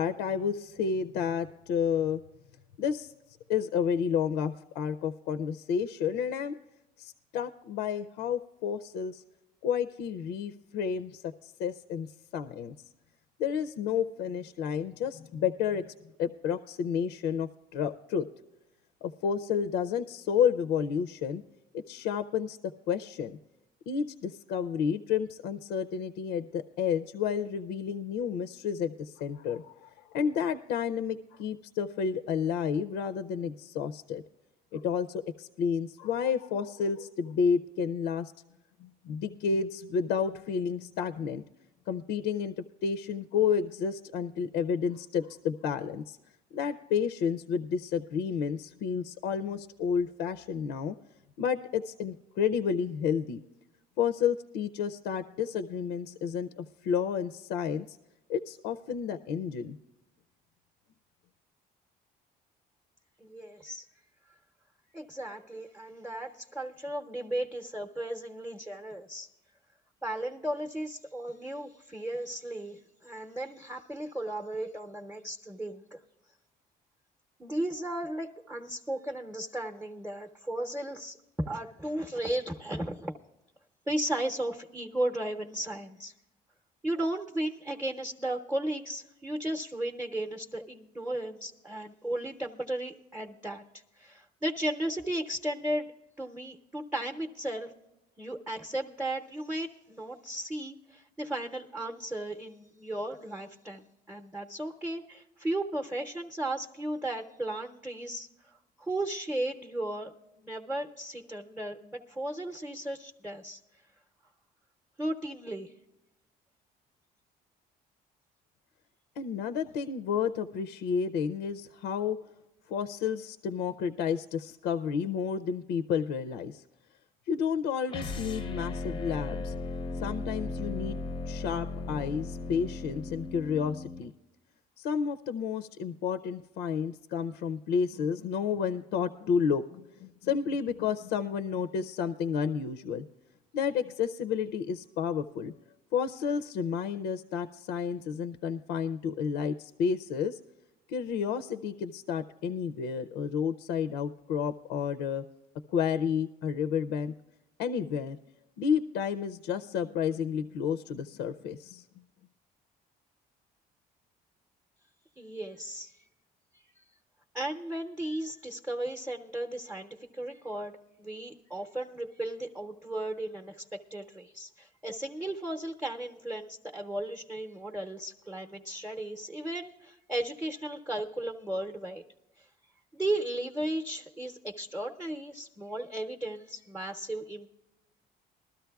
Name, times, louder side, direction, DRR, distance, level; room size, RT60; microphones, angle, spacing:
voice 1, 0.0-2.2 2.8-3.1 3.5-6.5 7.0-9.2 9.6-12.7 13.4-15.9 16.2-18.3 19.0-21.4 21.7-22.6 22.9-23.4 23.9-34.2 34.7-38.3 38.8-41.4 41.9-46.2 46.5-50.9 51.4-53.4 54.0-58.0 58.3-59.8 119.2-122.2 122.7-126.6 127.3-129.5 130.0-131.0 131.3-134.1 134.8-143.0 143.5-145.5 145.9-150.4 150.9-155.2 155.7-157.1 157.6-158.2 158.6-161.8, left 7 dB, 90° left, 9 dB, 0.5 m, -31 dB
voice 2, 63.2-63.9 64.9-69.3 70.0-76.0 77.4-83.1 83.9-86.1 86.8-93.6 94.0-95.9 96.2-97.7 98.2-108.5 108.8-113.6 115.0-115.7 165.2-166.0 167.3-182.0 182.4-182.5 182.9-187.5, right 1 dB, 5° right, 3 dB, 0.7 m, -35 dB
sound 1, 127.9-134.1, left 3 dB, 30° left, 0.6 m, -36 dB
20.5 x 13.0 x 2.3 m, 0.99 s
cardioid pair, 110°, 17 cm